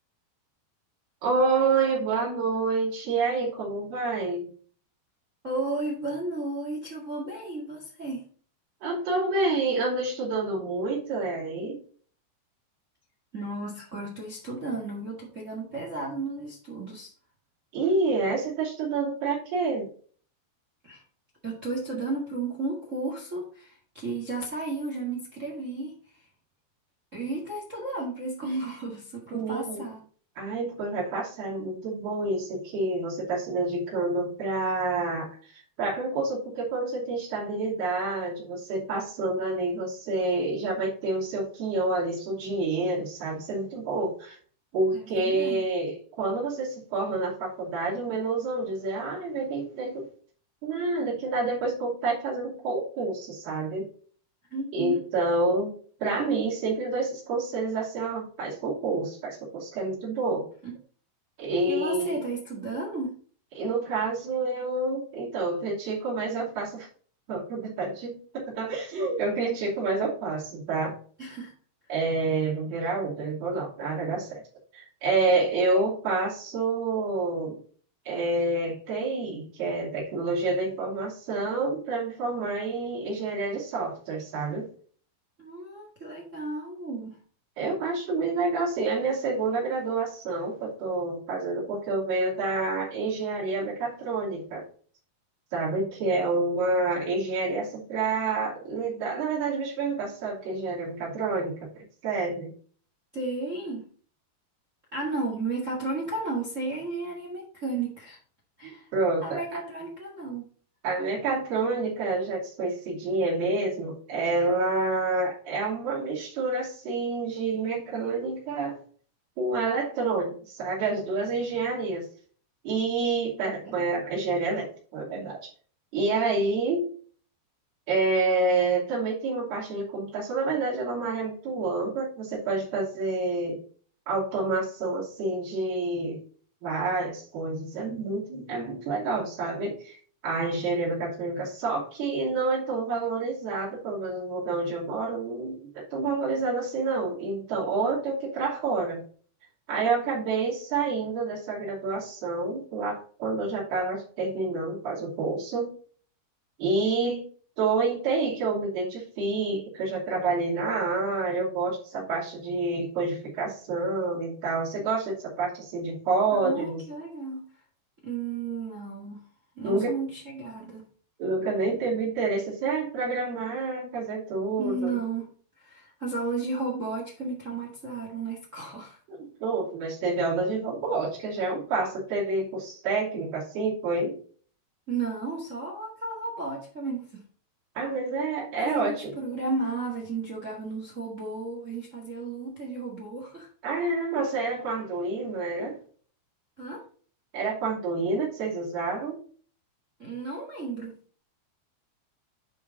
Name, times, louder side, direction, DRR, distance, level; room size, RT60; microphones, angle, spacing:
voice 1, 1.2-4.5 8.8-11.8 17.7-19.9 29.3-29.8 30.4-35.5 35.8-44.4 44.7-50.1 50.6-53.9 54.7-55.7 56.0-60.5 61.4-62.2 63.5-66.9 67.3-70.9 71.9-74.4 74.7-77.6 78.1-84.7 87.6-94.6 95.5-102.5 108.6-109.6 110.8-118.8 119.4-122.1 122.6-125.4 125.9-126.9 127.9-133.6 134.1-136.2 136.6-140.0 140.2-149.0 149.7-155.7 156.6-157.3 157.6-166.8 169.6-169.9 171.2-175.0 179.1-184.2 187.8-189.2 193.6-195.8 197.3-199.2, right 3 dB, 80° right, -6 dB, 4.8 m, -28 dB
voice 2, 5.4-8.3 13.3-17.1 20.8-21.0 21.4-25.9 27.1-30.0 44.9-45.7 54.5-55.0 60.6-60.8 61.7-63.1 71.2-71.5 85.4-87.2 103.1-103.9 104.9-108.2 108.6-108.9 109.2-110.4 123.6-123.8 166.3-167.5 168.0-169.2 169.6-170.8 174.6-175.3 175.6-179.0 184.9-187.3 188.6-193.5 196.6-196.8 200.0-201.2, right 3 dB, 40° right, 0 dB, 1.1 m, -33 dB
9.6 x 4.8 x 4.0 m, 0.44 s
omnidirectional pair, 4.5 m